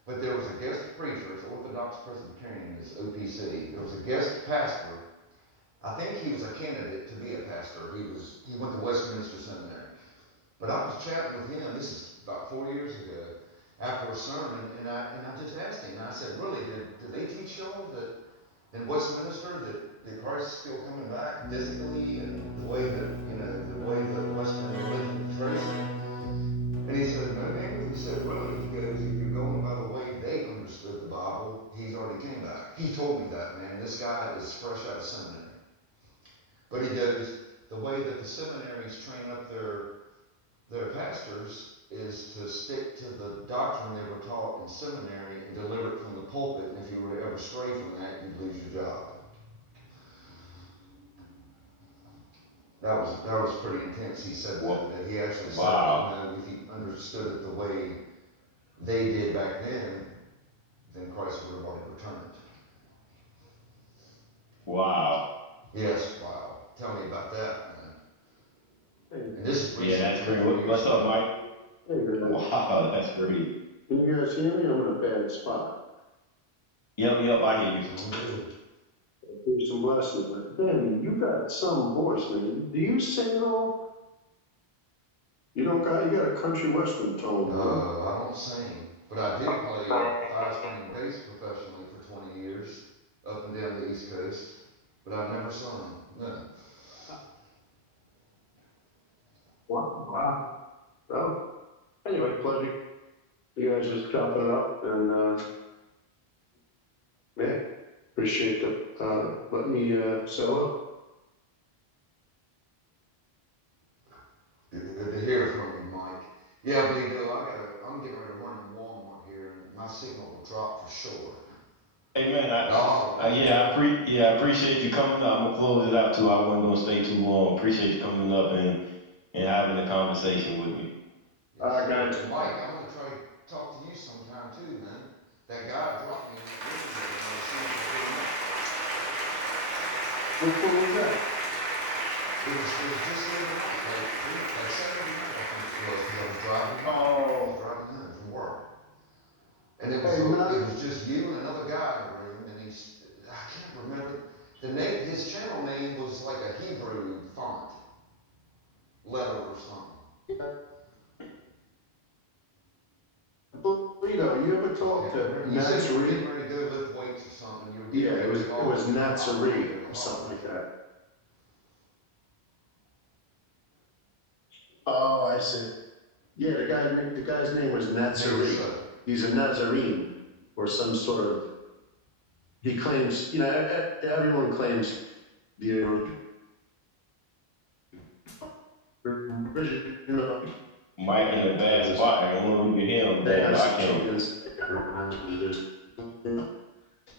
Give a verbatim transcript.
But there was a guest preacher, it's Orthodox Presbyterian, it's O P C. There was a guest pastor. I think he was a candidate to be a pastor. He was he went to Westminster Seminary. But I was chatting with him, this is about four years ago, after a sermon, and I and I just asked him, and I said, really, did, did they teach y'all that in Westminster that, that Christ is still coming back physically and the way that, you know, the way that Western religion portrays it? And he said, no, man. He said, really, he goes, if you're going by the way they understood the Bible, he's already came back. He told me that, man. This guy is fresh out of seminary. But he goes, the way that the seminaries train up their their pastors is to stick to the doctrine they were taught in seminary and deliver it from the pulpit. And if you were to ever stray from that, you'd lose your job. That was that was pretty intense. He said that, that he actually said, wow. You know, if he understood it the way they did back then, then Christ would have already returned. Wow. Yes, wow. Tell me about that, man. And this is yeah, that's great. What's up, Mike? Hey, wow, that's great. Can you guys hear me? I'm in a bad spot. Yep, yep, I hear you. Peace and blessings, but Danny, you got some voice, man. Do you sing at all? You don't got, you got a country western tone. No, uh, I don't sing, but I did play five string bass professionally for twenty years, up and down the East Coast, but I've never sung. No. Wow. Wow. So, anyway, pleasure. You guys just chopping it up, and uh, man, appreciate the uh, let me uh, solo. Good to hear from you, Mike. Yeah, I believe I gotta. I'm getting ready to run in Walmart here, and my signal will drop for sure. Amen. I, oh. uh, yeah, I pre- yeah, I appreciate you coming up. I'm gonna close it out too. I wasn't gonna stay too long. Appreciate you coming up and and having a conversation with me. All right, guys. Mike, I'm gonna try to talk to you sometime too, man. That guy dropped me. Which one was that? It was, it was just the other night, like, like Saturday night, I think it was, because I was driving, oh. I was driving home from work. And it was, hey, a, it was just you and another guy in the room, and he's, I can't remember, the name, his channel name was like a Hebrew font, letter or something. Lito, you ever talked yeah. to You said you were getting ready to go lift weights or something. You were yeah, it was, it was Natsuri or something like that. Oh, I see. Yeah, the guy, the guy's name was Natsuri. He's a Nazarene or some sort of. He claims, you know, everyone claims the original. Mike in a bad spot. I don't know if you can hear him, but I can't.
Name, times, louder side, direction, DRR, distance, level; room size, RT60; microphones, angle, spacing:
voice 1, 0.1-5.0 5.8-10.2 10.6-18.3 18.7-19.8 20.0-26.5 26.8-35.5 36.7-39.8 40.7-41.6 41.9-49.2 49.7-51.5 52.0-52.4 52.8-58.0 58.8-60.0 60.9-62.4 63.4-63.5 64.0-64.2 65.7-67.9 69.4-71.1 77.8-78.4 87.4-92.8 93.2-94.6 95.0-97.2 114.1-114.2 114.7-116.1 116.6-121.6 122.6-123.9 131.5-133.2 133.5-135.0 135.5-138.3 142.4-147.1 147.4-148.5 149.8-152.9 153.1-157.8 159.0-159.9 164.8-170.3 178.1-178.8, right 1 dB, 55° right, -7 dB, 0.8 m, -34 dB
Keyboard (musical), 21.4-30.1, right 1 dB, 15° right, 0.5 m, -34 dB
voice 2, 55.5-56.0 64.7-65.2 69.8-71.2 72.2-73.5 77.0-77.8 122.1-122.7 123.2-128.8 129.3-130.9 191.0-194.0, equal, 35° left, -5 dB, 0.5 m, -24 dB
voice 3, 71.9-72.4 73.9-75.7 79.5-83.7 85.6-87.8 89.9-90.7 97.1-97.2 99.7-100.4 101.1-101.3 102.0-102.7 103.6-105.4 107.4-107.6 108.2-110.7 131.6-132.2 140.4-141.2 146.8-147.5 150.0-150.5 160.3-160.5 163.5-166.2 167.9-170.6 174.9-175.7 176.4-178.6 179.1-180.0 180.6-181.4 182.6-185.0 185.6-186.1 187.9-188.0 189.0-190.4 191.2-191.4 191.7-192.0 193.2-195.6 196.0-196.4, left 2 dB, 75° left, -2 dB, 0.8 m, -27 dB
Applause, 136.0-147.5, right 1 dB, 85° right, 0.9 m, -33 dB
2.2 x 2.1 x 3.1 m, 1.0 s
omnidirectional pair, 1.1 m